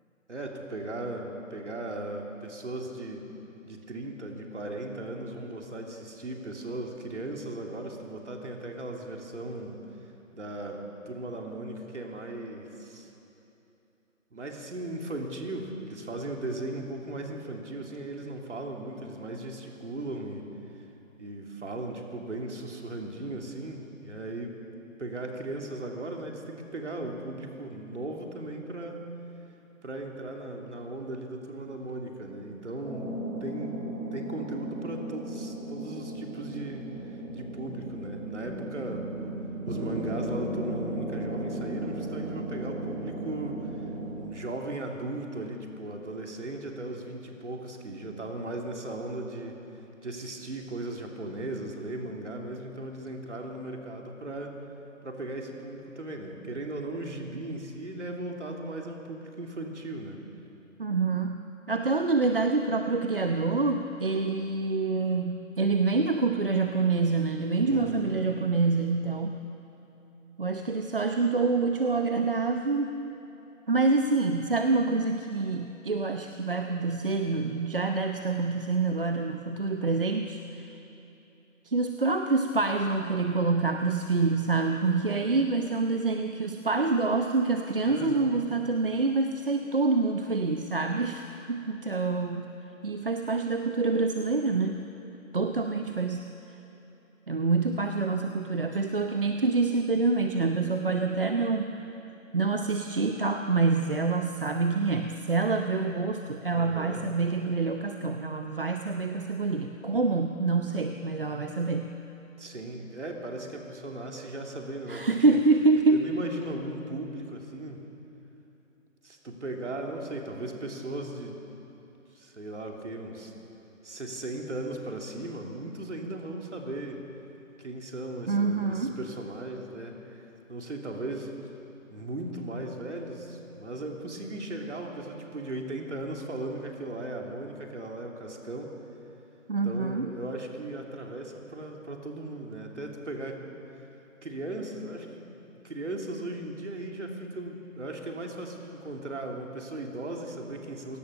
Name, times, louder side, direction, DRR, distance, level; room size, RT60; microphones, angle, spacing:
voice 1, 0.3-3.3 3.7-9.8 10.3-13.1 14.3-20.5 21.2-24.5 25.0-29.1 29.8-33.1 33.4-33.8 34.1-43.9 44.2-49.6 50.0-54.6 55.0-60.2 67.7-68.3 87.9-88.4 106.5-107.1 112.4-115.4 115.9-117.8 119.0-121.4 122.1-123.3 123.8-127.0 127.6-131.3 131.9-138.7 139.6-143.4 144.2-145.3 145.6-151.0, right 2 dB, 55° right, 2 dB, 3.2 m, -37 dB
sound 1, 32.8-44.3, right 1 dB, 80° right, 5.9 m, -35 dB
voice 2, 60.8-69.5 70.4-72.9 73.7-80.7 81.6-92.5 92.8-94.8 95.3-96.3 97.3-101.7 102.3-111.9 114.9-116.1 128.3-128.9 139.5-140.1, right 3 dB, 40° right, 6 dB, 0.8 m, -26 dB
28.0 x 18.0 x 6.8 m, 3.0 s
figure-of-eight pair, 155°, 41 cm